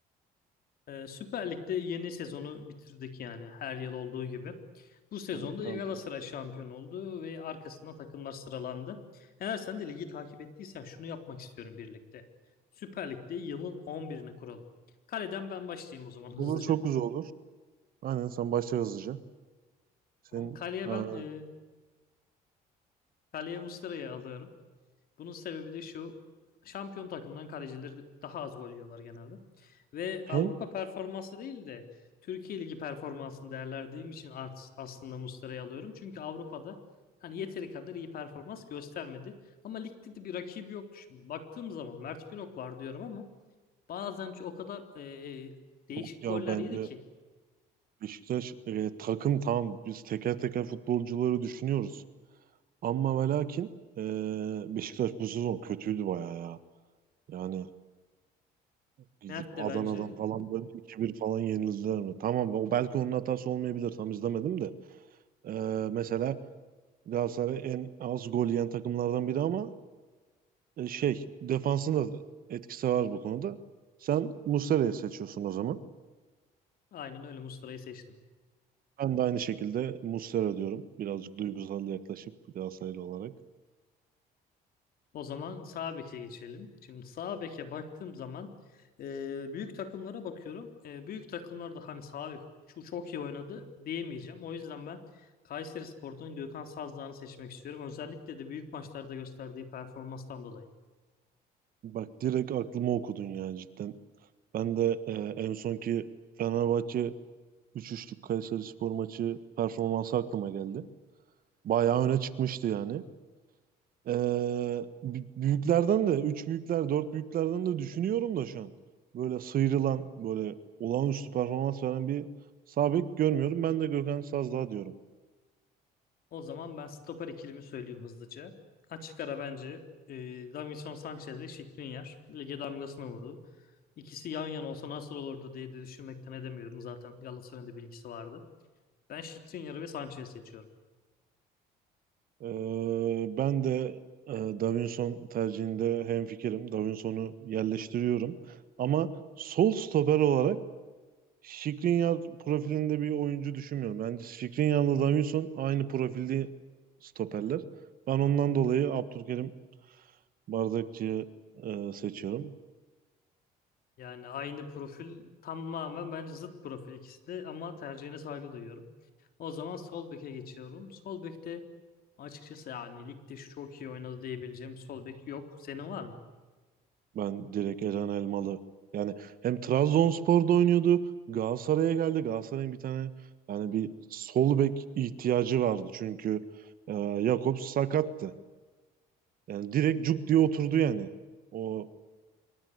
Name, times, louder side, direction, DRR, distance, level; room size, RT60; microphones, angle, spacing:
voice 1, 0.9-12.3 12.8-14.6 15.1-16.8 20.4-21.5 23.3-24.5 25.2-26.2 26.6-31.9 32.2-36.8 37.2-39.4 39.6-43.3 43.9-45.5 45.9-47.0 59.3-60.2 76.9-78.0 85.1-100.7 126.3-128.5 128.9-133.4 134.0-138.4 139.1-140.7 164.0-168.8 169.4-171.7 172.2-176.2, left 7 dB, 60° left, 7 dB, 3.7 m, -40 dB
voice 2, 16.4-17.2 18.0-19.2 20.3-20.6 20.8-21.2 30.3-30.5 45.9-46.9 48.0-52.0 52.8-53.7 54.0-56.6 57.3-57.7 59.2-64.7 65.4-66.4 67.1-69.7 70.8-72.2 72.5-73.6 74.0-75.8 79.0-82.2 82.5-83.3 101.8-104.0 104.5-106.1 106.4-107.1 107.7-110.8 111.6-113.0 114.0-118.7 119.1-122.3 122.8-124.9 142.4-144.0 144.3-149.1 149.4-150.6 151.4-156.5 157.0-157.6 158.1-159.5 160.5-161.3 161.5-162.5 177.1-178.6 178.9-181.0 181.3-183.1 183.5-186.4 186.9-188.3 189.5-191.1 191.5-191.9, right 10 dB, 60° right, 13 dB, 1.6 m, -30 dB
26.5 x 23.5 x 8.1 m, 1.3 s
cardioid pair, 110°, 17 cm